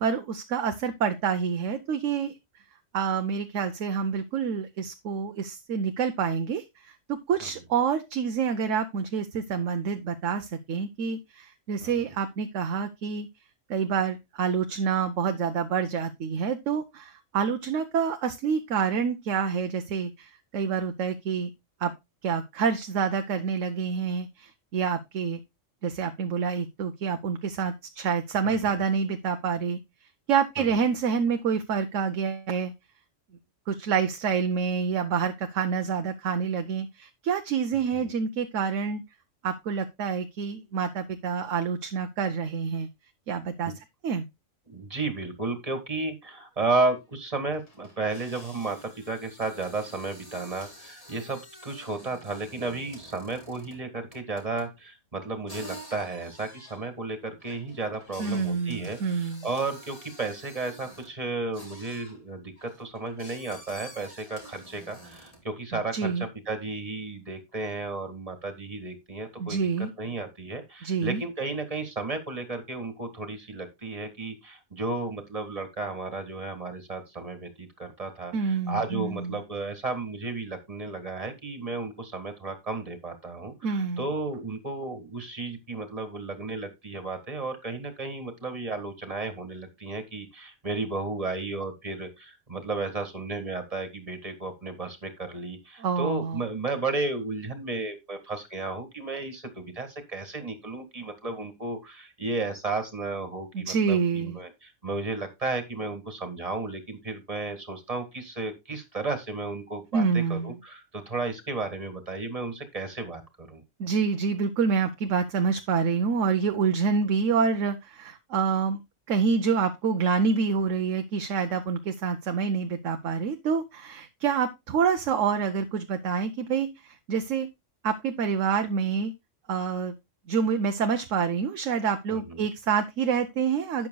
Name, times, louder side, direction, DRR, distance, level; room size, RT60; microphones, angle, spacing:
voice 1, 0.0-2.3 2.9-13.3 13.7-21.5 21.8-21.9 22.2-25.4 25.8-29.8 30.3-32.7 33.7-39.0 39.4-42.9 43.3-43.7 44.0-44.2 58.2-59.5 65.7-66.3 69.4-69.9 70.8-71.2 78.3-79.4 83.6-84.1 95.8-96.4 103.5-104.4 109.9-110.6 113.8-118.8 119.1-127.5 127.8-129.1 129.5-129.9 130.3-133.9, right 6 dB, 75° right, 7 dB, 1.1 m, -27 dB
voice 2, 28.4-28.8 30.6-30.8 37.9-38.1 43.7-43.8 44.7-69.6 70.0-113.6 132.1-132.5, right 3 dB, 30° right, 7 dB, 1.8 m, -33 dB
sound 1, 46.5-46.6 46.8-47.0 47.5-53.9 54.1-54.8 55.5-61.2 61.5-62.2 62.6-65.5, equal, 30° left, 2.4 m, -49 dB
12.0 x 8.5 x 2.2 m, 0.23 s
omnidirectional pair, 1.3 m